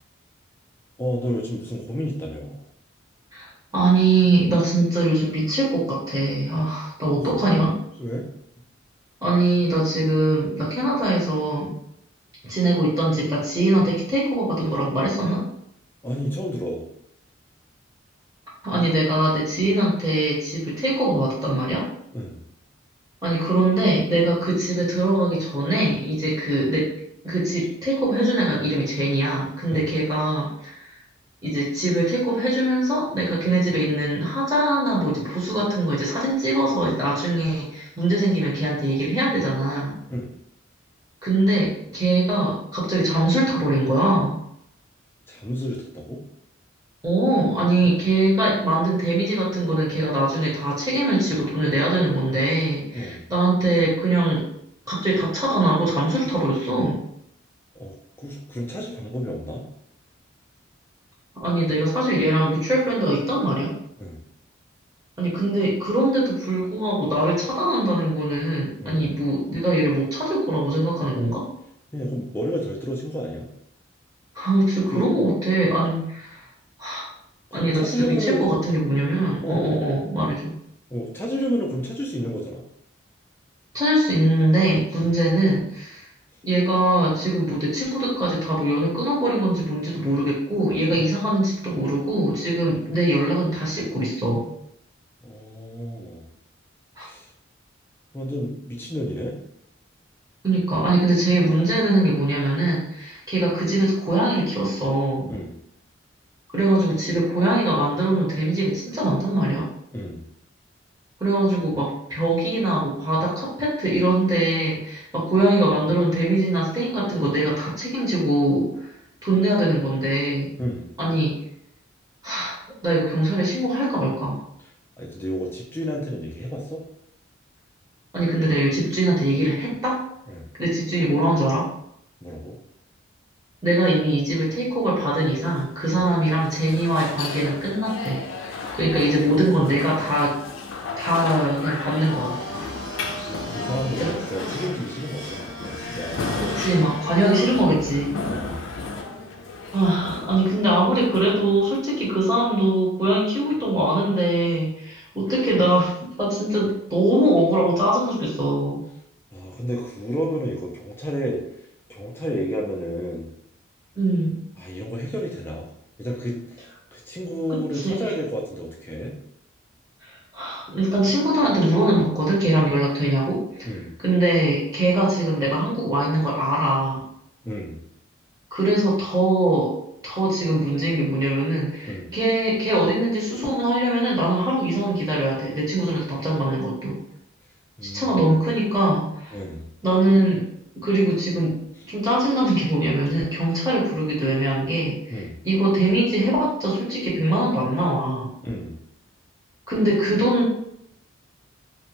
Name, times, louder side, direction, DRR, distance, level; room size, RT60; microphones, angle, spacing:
voice 1, 1.0-2.6 7.1-7.7 8.0-8.3 16.0-16.8 18.7-18.9 19.6-19.7 22.1-22.4 29.7-29.9 40.1-40.3 45.3-46.2 47.8-48.0 52.9-53.2 57.8-59.6 64.0-64.2 68.8-69.1 71.9-73.5 74.9-75.1 77.5-78.7 79.4-79.8 80.9-82.6 85.0-85.2 91.0-91.1 95.2-96.2 97.0-97.3 98.1-99.4 105.3-105.5 109.9-110.2 120.6-120.9 125.0-126.8 130.3-130.5 132.2-132.6 143.1-146.2 148.3-148.7 159.3-161.4 161.9-163.3 164.6-165.7 166.0-166.7 166.9-169.1 173.6-173.9 177.4-177.8 181.9-182.1 187.8-188.1 189.3-189.6 195.1-195.4 198.4-198.7, equal, 10° left, -2 dB, 0.3 m, -30 dB
voice 2, 3.3-7.7 9.2-11.7 12.4-15.5 18.6-21.9 23.2-26.9 27.2-30.9 31.4-40.0 41.2-44.4 47.0-54.5 54.9-57.0 61.4-63.7 65.2-71.5 74.3-76.4 76.8-77.1 77.5-80.5 83.7-86.0 86.4-94.5 97.0-97.1 100.4-105.3 106.5-109.7 111.2-118.7 119.2-120.5 121.0-121.4 122.2-124.4 128.1-130.0 130.6-131.7 133.6-138.2 138.7-140.4 141.0-142.4 144.0-144.1 146.5-148.2 149.7-158.8 164.0-164.4 167.5-167.9 170.0-173.7 174.0-177.0 178.5-179.7 180.0-187.0 187.8-189.4 189.8-190.4 190.8-191.6 191.8-198.3 199.7-200.4, right 1 dB, 20° right, -6 dB, 0.8 m, -22 dB
sound 1, 135.2-152.2, left 4 dB, 80° left, 0.4 m, -33 dB
Domestic sounds home sounds, 142.0-147.6, right 1 dB, 60° right, 1.3 m, -37 dB
2.5 x 2.1 x 2.9 m, 0.73 s
head